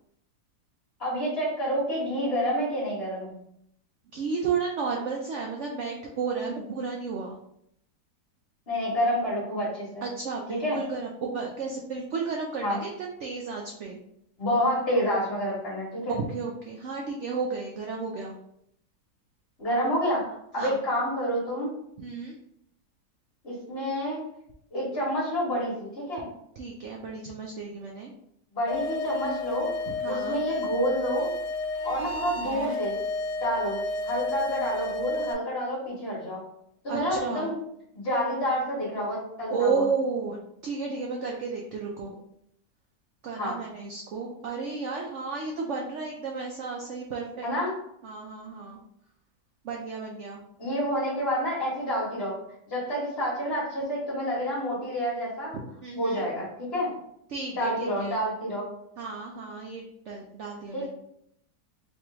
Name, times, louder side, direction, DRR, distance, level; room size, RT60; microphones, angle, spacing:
voice 1, 1.0-3.3 8.7-10.1 10.5-10.8 12.6-12.8 14.4-16.2 19.6-21.7 23.4-24.2 24.7-26.3 28.5-29.8 30.1-31.3 31.8-32.9 33.4-33.8 34.0-36.4 36.8-37.5 38.0-39.8 43.3-43.5 47.4-47.7 50.6-52.3 52.7-55.6 56.0-56.9 57.5-58.7 60.7-60.9, equal, 40° left, -6 dB, 1.8 m, -28 dB
voice 2, 4.1-7.4 10.0-14.0 16.1-18.3 20.6-20.8 22.0-22.4 26.6-28.1 29.9-30.4 32.5-32.8 36.9-37.5 39.5-42.2 43.2-47.5 48.0-48.8 49.6-50.4 55.5-56.2 57.3-58.2 59.0-60.9, right 4 dB, 70° right, -1 dB, 0.7 m, -33 dB
sound 1, 28.7-35.3, left 2 dB, 85° left, 1.3 m, -31 dB
3.3 x 3.0 x 3.4 m, 0.73 s
omnidirectional pair, 1.7 m